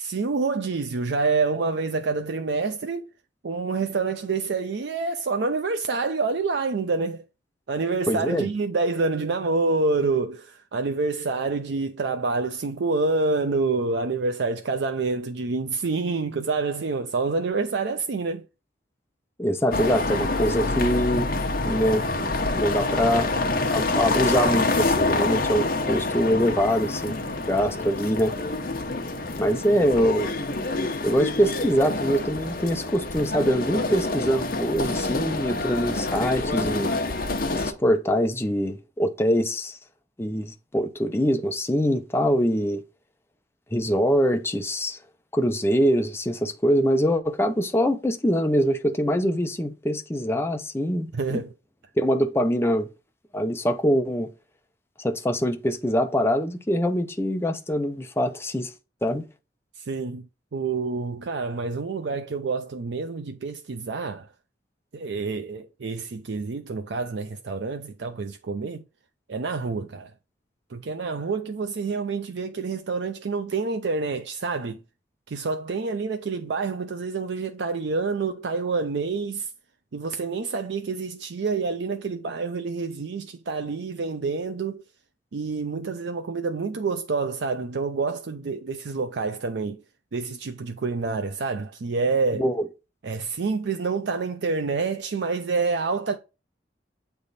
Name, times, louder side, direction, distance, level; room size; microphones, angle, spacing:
voice 1, 0.0-3.1 3.4-7.2 7.7-18.5 51.1-51.5 59.8-60.2 60.5-64.3 64.9-68.8 69.3-70.1 70.7-74.8 75.3-79.5 79.9-84.8 85.3-89.8 90.1-92.5 93.0-96.2, right 4 dB, 75° right, 0.5 m, -27 dB
voice 2, 8.1-8.5 19.4-21.3 21.6-22.1 22.5-23.3 23.7-27.2 27.5-28.3 29.4-30.3 31.0-36.9 37.6-39.8 40.2-42.8 43.7-45.0 45.3-51.4 52.0-52.9 53.3-54.3 55.0-58.7 59.0-59.2 92.3-92.6, equal, 15° left, 0.6 m, -24 dB
sound 1, 19.7-37.7, left 2 dB, 55° left, 0.9 m, -27 dB
8.1 x 3.4 x 4.1 m
head